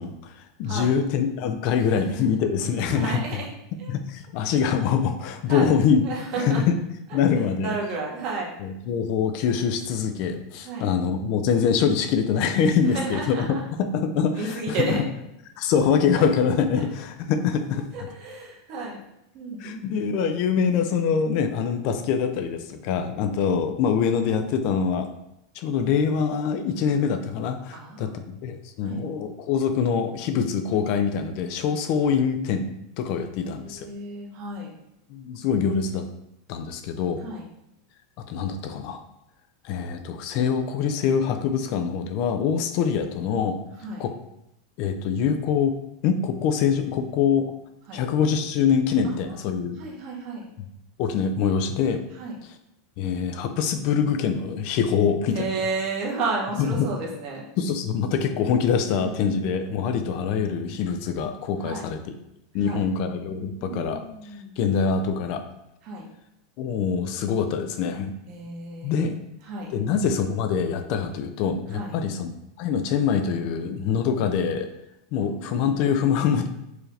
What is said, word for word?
じゅうてんなんかいぐらい見てですね、はい、足がもう棒になるまでなるぐらい、はい、情報を吸収し続け、はい、あのもう全然処理しきれてないんですけど見すぎてねそうわけがわからないはい、でまあ、有名なそのねあのバスケだったりですとか、あと、まあ、上野でやってたのはちょうど令和いちねんめだったかなだったので、その皇族の秘仏公開みたいので正倉院展とかをやっていたんですよ。えーはい、すごい行列だったんですけど、はい、あと何だったかな、えー、と西洋国立西洋博物館の方ではオーストリアとの、はいこえー、と友好ん国交正常国交ひゃくごじゅっしゅうねん記念みたいな、そういう大きな催しで、はいえー、ハプスブルグ家の秘宝みたいな、えー、はい面白そうですねそうそうまた結構本気出した展示で、もうありとあらゆる秘仏が公開されて、はい、日本からヨーロッパから現代アートから、はい、もうすごかったですね、えー、で、はい、でなぜそこまでやったかというと、やっぱりそのタイのチェンマイというのどかでもう不満という不満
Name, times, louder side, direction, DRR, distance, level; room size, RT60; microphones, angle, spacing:
voice 1, 0.0-3.4 3.9-6.0 6.4-6.8 7.1-7.7 8.6-13.5 13.8-14.8 15.6-18.1 19.6-25.1 25.5-33.9 35.1-36.0 36.5-37.2 38.2-39.0 39.6-43.6 44.0-44.1 44.8-45.8 46.0-47.5 47.9-49.8 51.0-52.0 53.0-55.5 56.6-56.9 57.6-62.2 62.5-64.0 64.6-65.4 66.6-68.1 68.8-69.2 69.7-72.3 72.6-74.7 75.1-76.5, left 6 dB, 45° left, 7 dB, 0.3 m, -24 dB
voice 2, 2.9-3.5 3.8-3.9 5.5-5.7 6.0-6.7 7.3-8.5 10.6-10.9 12.9-13.6 14.3-15.0 16.2-16.3 16.7-16.9 17.9-19.0 19.3-19.9 23.1-23.6 27.7-28.3 28.8-29.0 33.3-34.7 37.2-37.4 43.8-44.0 47.9-48.0 49.8-50.5 52.2-52.4 55.3-57.4 59.0-59.4 59.7-59.9 61.6-61.9 62.6-62.8 63.6-64.6 65.8-66.1 68.3-69.0 69.5-69.7 71.7-71.9 75.2-75.7, right 3 dB, 45° right, -2 dB, 1.1 m, -32 dB
4.7 x 2.5 x 3.2 m, 0.84 s
supercardioid pair, 155°, 2 cm